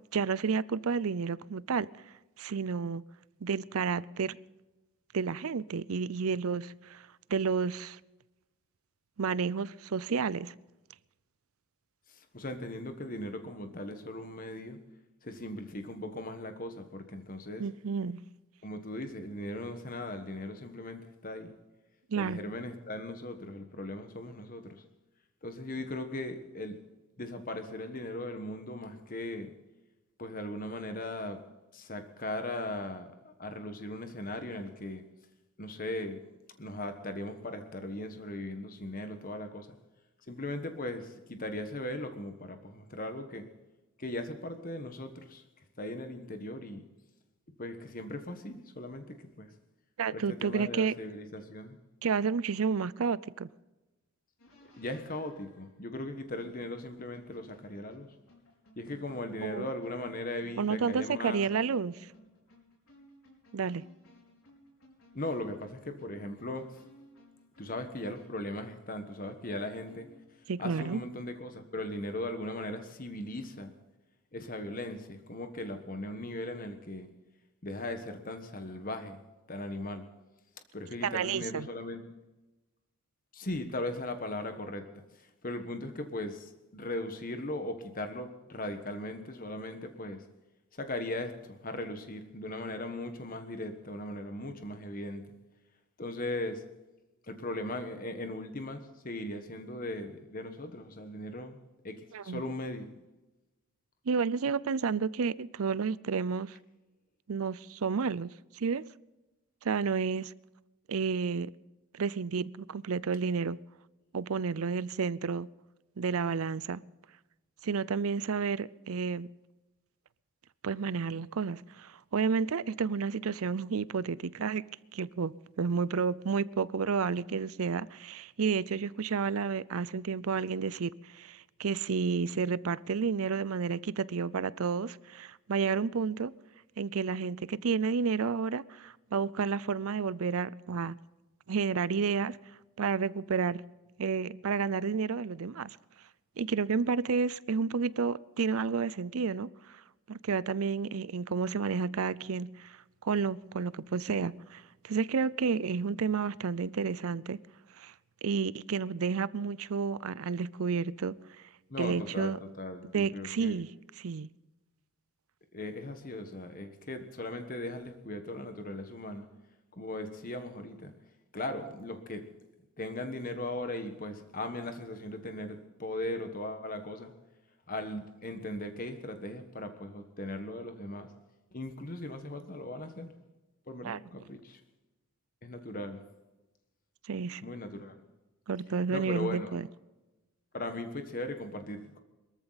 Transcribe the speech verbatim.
ya no sería culpa del dinero como tal, sino del carácter de la gente y, y de los, de los manejos sociales. O sea, entendiendo que el dinero como tal es solo un medio, se simplifica un poco más la cosa, porque entonces, Ujú. como tú dices, el dinero no hace nada, el dinero simplemente está ahí. El Claro, germen está en nosotros, el problema somos nosotros. Entonces yo creo que el desaparecer el dinero del mundo, más que, pues de alguna manera, sacar a, a relucir un escenario en el que, no sé, nos adaptaríamos para estar bien sobreviviendo sin él o toda la cosa. Simplemente pues quitaría ese velo como para pues, mostrar algo que, que ya hace parte de nosotros, que está ahí en el interior y, y, pues que siempre fue así, solamente que pues claro, por ¿tú, este tú tema crees de la que, civilización que va a ser muchísimo más caótico? ya es caótico. Yo creo que quitar el dinero simplemente lo sacaría a la luz. Y es que como el dinero de O, alguna manera o no evita que tanto haya sacaría la más. luz. Dale. No, lo que pasa es que, por ejemplo, tú sabes que ya los problemas están, tú sabes que ya la gente Sí, hace un claro. montón de cosas, pero el dinero de alguna manera civiliza esa violencia. Es como que la pone a un nivel en el que deja de ser tan salvaje, tan animal. Pero es que quitar el dinero Canaliza. solamente. Sí, tal vez sea la palabra correcta, pero el punto es que pues reducirlo o quitarlo radicalmente solamente pues sacaría esto a relucir de una manera mucho más directa, de una manera mucho más evidente. Entonces, el problema en, en últimas seguiría siendo de, de nosotros, o sea, el dinero X, solo un medio. Igual yo sigo pensando que todos los extremos no son malos, ¿sí ves? O sea, no es eh, prescindir por completo del dinero o ponerlo en el centro de la balanza, sino también saber eh, pues manejar las cosas. Obviamente, esto es una situación hipotética que, que, po- es muy, pro- muy poco probable que suceda. Y de hecho, yo escuchaba la ve- hace un tiempo a alguien decir que si se reparte el dinero de manera equitativa para todos, va a llegar un punto en que la gente que tiene dinero ahora va a buscar la forma de volver a, a generar ideas para recuperar, eh, para ganar dinero de los demás. Y creo que en parte es, es un poquito, tiene algo de sentido, ¿no? Porque va también en, en cómo se maneja cada quien con lo, con lo que posea. Entonces creo que es un tema bastante interesante y, y que nos deja mucho a- al descubierto el No, total, hecho total. Yo de, creo que sí, sí, Eh, es así, o sea, es que solamente deja al descubierto la naturaleza humana, como decíamos ahorita. Claro, los que tengan dinero ahora y pues amen la sensación de tener poder o toda la cosa, al entender que hay estrategias para pues obtenerlo de los demás, incluso si no hace falta lo van a hacer por mero claro, capricho. Es natural, sí, sí, muy natural. por todos los No, pero niveles de poder. bueno, para mí fue chévere compartir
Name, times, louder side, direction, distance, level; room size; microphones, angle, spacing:
voice 1, 0.1-1.9 2.4-3.0 3.4-4.4 5.1-7.0 7.3-8.0 9.2-10.5 17.6-18.2 22.1-22.4 50.0-51.0 52.0-53.5 59.4-59.7 60.6-62.0 63.5-63.8 70.5-71.0 81.0-81.7 102.1-102.4 104.1-106.6 107.3-108.8 109.6-110.3 110.9-111.5 111.9-113.6 114.1-115.5 116.0-116.8 117.6-119.3 120.6-124.6 124.9-136.3 136.8-140.9 141.5-142.4 142.8-143.6 144.0-145.7 146.4-149.5 150.1-152.8 153.0-157.4 157.8-157.9 158.2-161.1 161.8-162.4 162.9-163.7 164.0-164.3 183.8-184.0 187.1-187.5 188.5-189.7, right 5 dB, 70° right, 0.5 m, -31 dB
voice 2, 12.1-14.8 15.2-17.6 18.6-21.5 22.1-24.8 25.4-26.8 27.2-29.5 30.2-31.4 31.7-35.0 35.6-36.2 36.6-39.7 40.3-43.5 44.0-45.4 45.8-46.8 47.6-49.5 50.1-51.8 54.8-58.1 58.8-61.4 65.1-66.8 67.6-70.1 70.6-73.7 74.3-77.1 77.6-79.2 79.5-80.1 80.7-82.0 83.3-84.8 85.2-90.2 90.7-95.2 96.0-96.6 97.2-101.6 101.8-102.9 161.7-163.6 165.5-169.2 169.8-170.9 171.3-172.2 172.8-177.1 177.7-181.1 181.5-183.1 183.7-184.6 185.4-186.0 187.4-187.9 188.9-189.5 190.5-192.0, left 1 dB, 40° left, 1.3 m, -38 dB
sound 1, 54.4-68.6 69.8-70.5, equal, 70° left, 5.3 m, -60 dB
22.5 x 14.0 x 4.1 m
head